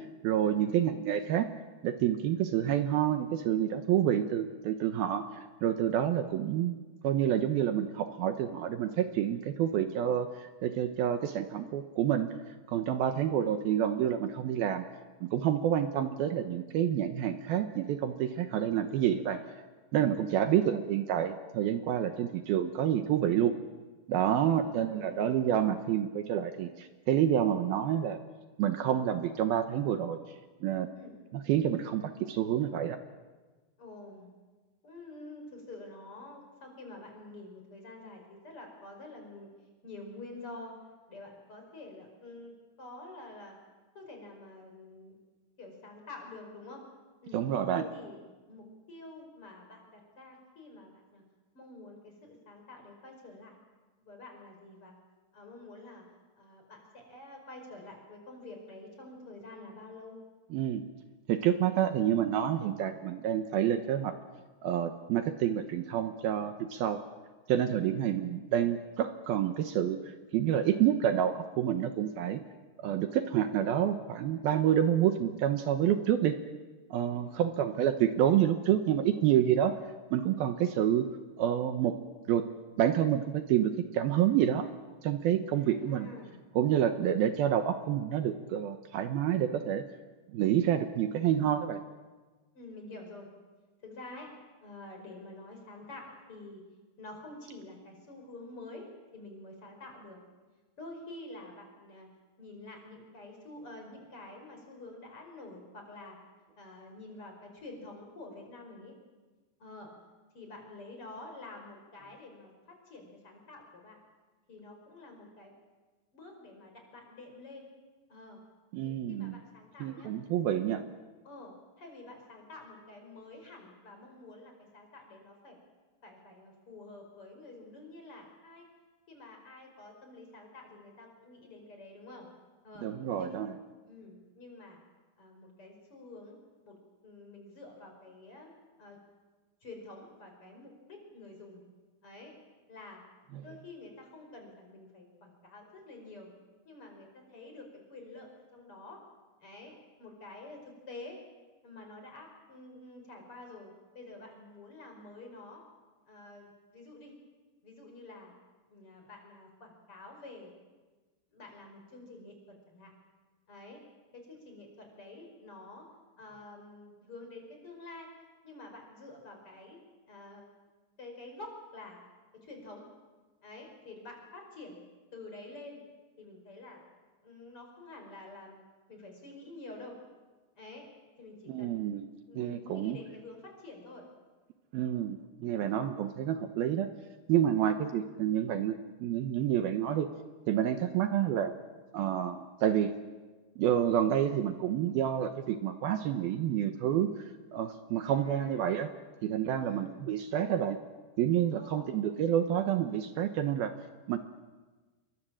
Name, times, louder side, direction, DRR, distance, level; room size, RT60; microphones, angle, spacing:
voice 1, 0.2-1.5 1.8-6.8 7.0-12.3 12.7-14.8 15.2-19.4 19.9-23.5 24.1-28.2 28.6-30.2 30.6-30.9 31.3-33.0 47.3-47.8 60.5-60.8 61.3-64.1 64.6-67.0 67.5-70.0 70.3-72.4 72.8-76.3 76.9-79.8 80.1-81.1 81.4-81.9 82.3-82.4 82.8-84.7 85.0-86.1 86.6-89.8 90.3-91.8 118.7-119.4 119.8-120.8 132.8-133.5 181.5-182.1 182.4-183.0 184.7-186.9 187.3-190.1 190.5-191.5 191.9-192.9 193.6-197.1 197.5-198.9 199.2-200.8 201.2-203.7 204.1-204.2, right 10 dB, 75° right, 8 dB, 2.6 m, -28 dB
voice 2, 24.5-25.3 30.9-31.2 33.8-34.3 34.8-39.5 39.8-40.8 41.1-43.6 43.9-45.2 45.6-46.8 47.2-47.4 47.8-48.2 48.5-51.2 51.5-53.6 54.0-54.9 55.3-56.0 56.4-60.2 67.9-68.2 76.3-76.5 77.1-77.6 85.5-86.4 91.3-91.4 92.5-93.3 93.8-94.3 94.6-96.6 97.0-100.2 100.8-102.1 102.4-106.2 106.6-108.9 109.6-109.9 110.3-114.0 114.5-115.5 116.1-117.7 118.1-118.4 118.8-120.1 120.7-120.8 121.2-125.6 126.0-128.7 129.1-132.3 132.6-133.4 133.9-134.8 135.2-136.4 136.7-138.5 138.8-139.0 139.6-141.6 142.0-142.4 142.7-143.0 143.3-146.3 146.7-149.0 149.4-151.2 151.6-155.6 156.1-157.1 157.6-158.3 158.7-160.5 161.3-162.9 163.5-163.8 164.1-165.9 166.2-168.1 168.4-169.8 170.1-170.5 171.0-172.0 172.3-172.9 173.4-174.8 175.1-175.8 176.2-176.8 177.2-178.6 178.9-180.0 180.6-180.9 181.2-181.9 182.3-184.1 187.6-187.8 192.0-192.2 197.9-198.8 199.6-200.0 201.6-202.1, left 2 dB, 30° left, 3 dB, 5.7 m, -48 dB
27.5 x 23.0 x 7.6 m, 1.3 s
omnidirectional pair, 4.8 m